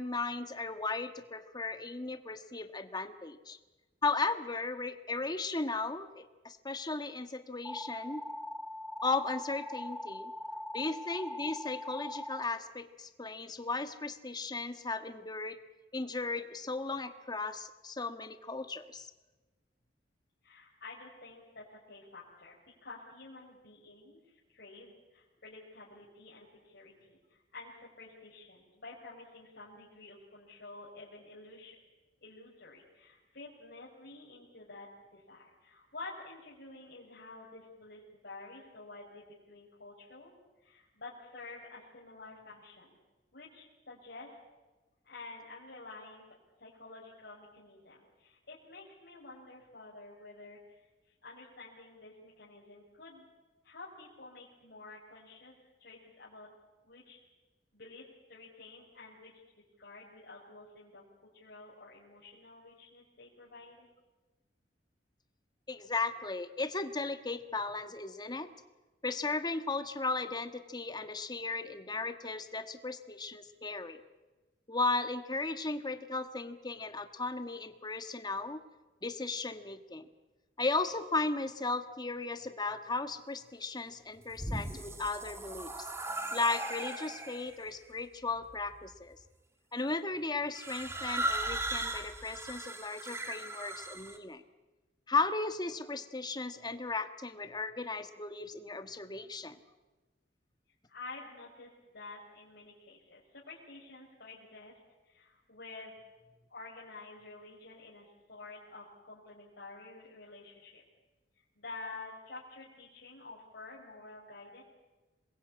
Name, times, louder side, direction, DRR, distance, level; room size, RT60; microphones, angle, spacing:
voice 1, 0.0-3.6 4.0-8.2 9.0-10.3 10.7-15.6 15.9-19.1 65.7-68.5 69.0-74.0 74.7-78.6 79.0-80.1 80.6-85.9 86.3-89.2 89.7-94.4 95.1-99.6, left 3 dB, 25° left, 9 dB, 1.4 m, -36 dB
sound 1, 7.6-12.4, left 1 dB, 5° left, 0.9 m, -41 dB
voice 2, 20.4-31.7 32.2-40.3 40.6-43.0 43.3-44.4 45.0-46.2 46.6-53.3 53.6-56.5 56.8-57.2 57.7-61.0 61.3-63.9 100.9-106.0 106.5-110.8 111.3-114.6, left 3 dB, 70° left, -6 dB, 5.3 m, -50 dB
sound 2, 84.2-87.6 88.5-89.0 90.5-94.2, right 1 dB, 15° right, 2.1 m, -38 dB
27.0 x 21.5 x 8.7 m, 1.2 s
head